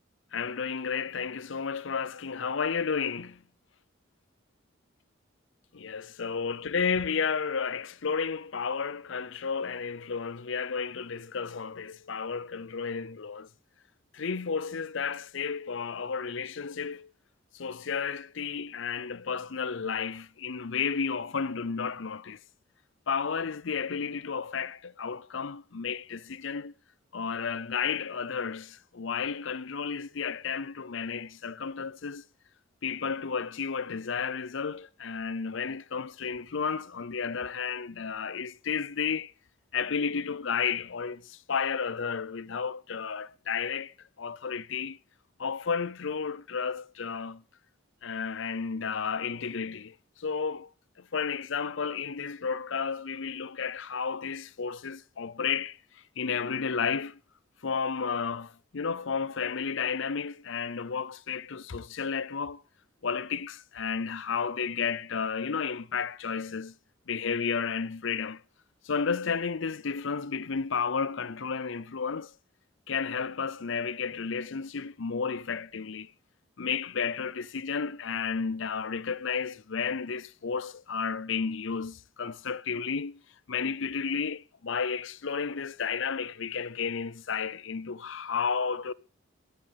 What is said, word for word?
I'm doing great. Thank you so much for asking. How are you doing? Yes, so today we are uh, exploring power, control, and influence. We are going to discuss on this power, control, and influence. Three forces that shape uh, our relationship, society, and personal life in way we often do not notice. Power is the ability to affect outcome, make decision, or uh, guide others, while control is the attempt to manage circumstances, people to achieve a desired result. And when it comes to influence, on the other hand, uh, it is the ability to guide or inspire other without uh, direct authority, often through trust uh, and uh, integrity. So, for an example, in this broadcast, we will look at how these forces operate in everyday life, from uh, you know from family dynamics and workspace to social network, politics, and how they get uh, you know impact choices, behavior, and freedom. So, understanding this difference between power, control, and influence can help us navigate relationship more effectively, make better decision, and uh, recognize when these forces are being used constructively, manipulatively. By exploring this dynamic, we can gain insight into how to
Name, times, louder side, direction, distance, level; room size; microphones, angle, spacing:
voice 1, 0.3-3.4 5.7-13.5 14.1-17.1 17.5-22.4 23.1-26.7 27.1-32.2 32.8-39.3 39.7-45.0 45.4-47.4 48.0-50.7 51.1-55.8 56.2-57.2 57.6-62.6 63.0-66.7 67.1-68.4 68.8-72.3 72.9-76.1 76.6-83.2 83.5-88.9, left 6 dB, 65° left, 0.6 m, -32 dB
22.0 x 11.0 x 3.6 m
head